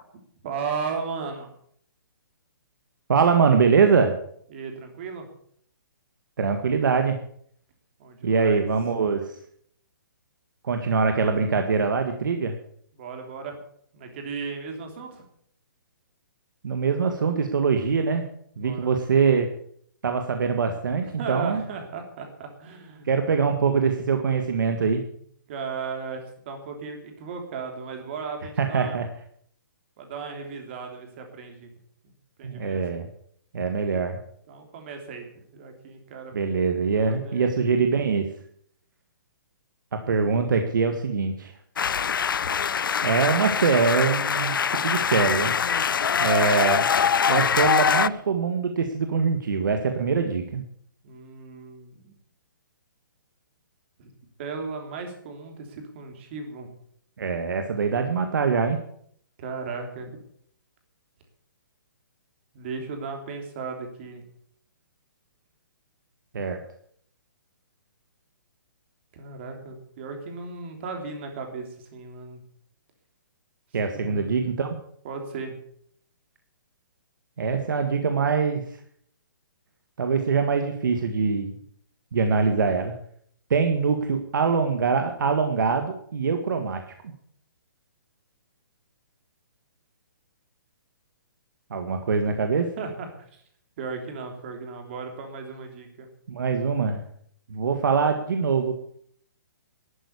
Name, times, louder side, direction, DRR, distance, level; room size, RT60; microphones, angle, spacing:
voice 1, 0.4-1.5 4.5-5.3 8.0-8.6 13.0-13.6 13.9-15.2 18.6-19.0 21.0-23.1 25.5-29.0 30.0-31.7 32.0-32.1 32.4-32.8 34.5-36.3 36.9-37.5 51.0-52.2 54.0-54.1 54.4-56.7 59.4-60.2 62.5-64.3 69.1-72.4 73.9-74.6 75.0-75.6 92.8-93.1 93.8-96.1, right 5 dB, 35° right, 4 dB, 3.3 m, -36 dB
voice 2, 3.1-4.1 6.4-7.2 8.2-9.4 10.6-12.6 16.6-18.2 18.6-19.5 20.0-21.6 23.1-25.0 28.6-29.1 32.4-33.1 33.5-34.2 36.3-38.3 39.9-41.5 43.0-45.5 46.2-46.9 47.3-50.6 57.2-58.8 66.3-66.6 73.7-74.7 77.4-78.6 80.0-81.5 82.1-82.9 83.5-86.8 91.7-92.7 96.3-97.0 97.5-98.7, right 5 dB, 70° right, 5 dB, 1.8 m, -23 dB
sound 1, 41.8-48.1, left 7 dB, 90° left, 0.6 m, -23 dB
12.0 x 9.2 x 8.2 m, 0.63 s
hypercardioid pair, 170°, 11 cm